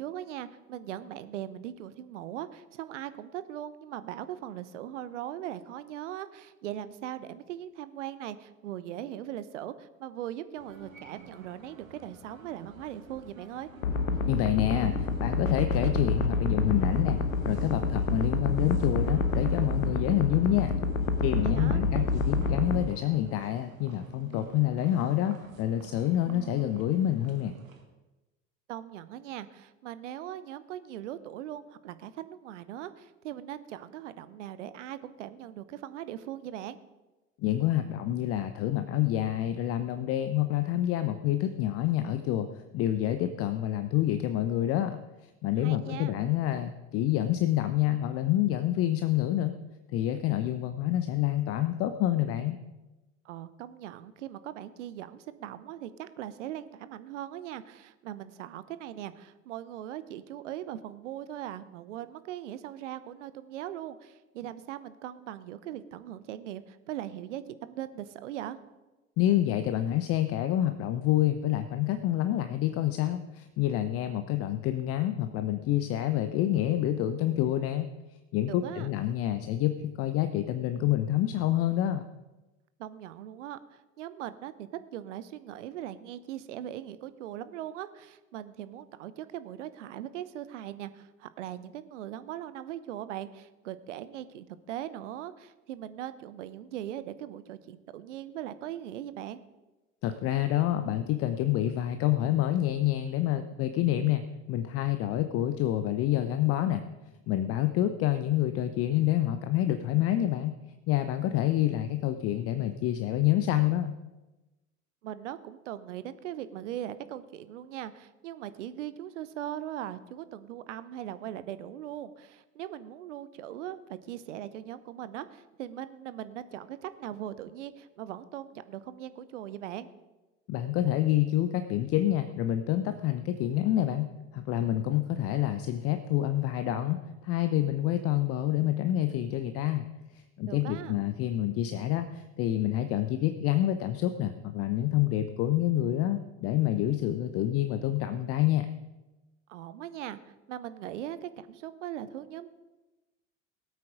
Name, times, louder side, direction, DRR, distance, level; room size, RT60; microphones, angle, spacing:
voice 1, 0.0-13.7 21.4-21.8 28.7-36.8 45.6-46.2 53.2-68.6 78.5-78.9 82.8-99.4 115.0-129.9 140.4-141.0 149.5-152.5, right 12 dB, 60° right, 14 dB, 0.9 m, -40 dB
sound 1, 10.6-27.8, right 4 dB, 80° right, 1.6 m, -51 dB
sound 2, 13.8-22.8, left 3 dB, 70° left, 0.9 m, -28 dB
voice 2, 14.2-20.8 21.2-27.5 37.4-45.0 45.4-49.6 49.9-52.6 69.2-77.9 78.3-82.1 100.0-106.8 107.3-110.6 110.9-114.0 130.5-134.1 134.3-139.9 140.1-148.7, left 13 dB, 35° left, 10 dB, 0.7 m, -27 dB
18.5 x 8.5 x 5.0 m, 1.1 s
figure-of-eight pair, 75°, 40 cm